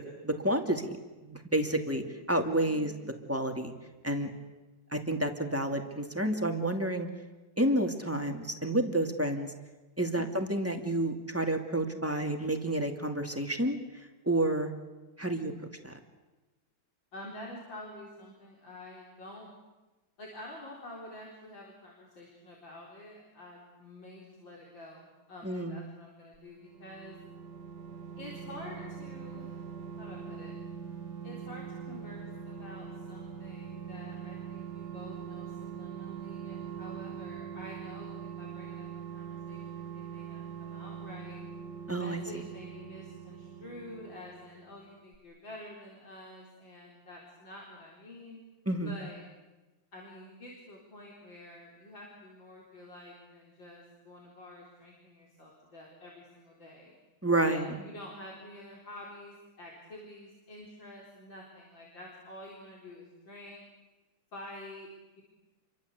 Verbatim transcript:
the quantity basically outweighs the quality, and I think that's a valid concern. So I'm wondering, in those times and with those friends, is that something that you try to approach by making it a conversation, or how do you approach that? Um, that is probably something I don't like, I don't know if I would actually have a conversation about it. I may just let it go. Um, and that's Mm, what I'm gonna do because it's hard to how do I put it? It's hard to converse about something that I think you both know subliminally. However, I know if I bring it up in conversation, it may not come out right. The oh, I message see. may be misconstrued as in, oh, you think you're better than us. And that's not what I mean. Mhm. But I mean, you get to a point where you have to do more with your life than just going to bars, drinking yourself to death every single day. Right. Um, you don't have any other hobbies, activities, interests, nothing. Like that's all you want to do is drink, fight,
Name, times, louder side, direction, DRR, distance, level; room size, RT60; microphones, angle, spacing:
voice 1, 0.2-0.9 1.2-2.9 3.3-3.7 4.0-4.3 4.9-7.1 7.6-9.5 10.0-13.8 14.2-14.7 15.2-15.5 15.8-15.9 25.4-25.8 41.9-42.4 48.7-48.9 57.2-57.8, right 1 dB, 5° right, 4 dB, 2.4 m, -30 dB
voice 2, 17.1-19.5 20.2-27.2 28.2-29.7 30.0-30.5 31.2-41.4 41.9-48.4 48.8-49.2 49.9-56.9 57.4-63.6 64.3-64.9 65.2-65.3, left 1 dB, 65° left, -2 dB, 5.0 m, -48 dB
sound 1, 26.3-44.8 45.1-45.2, right 7 dB, 50° right, 2.1 m, -43 dB
29.0 x 24.0 x 8.3 m, 1.2 s
omnidirectional pair, 2.3 m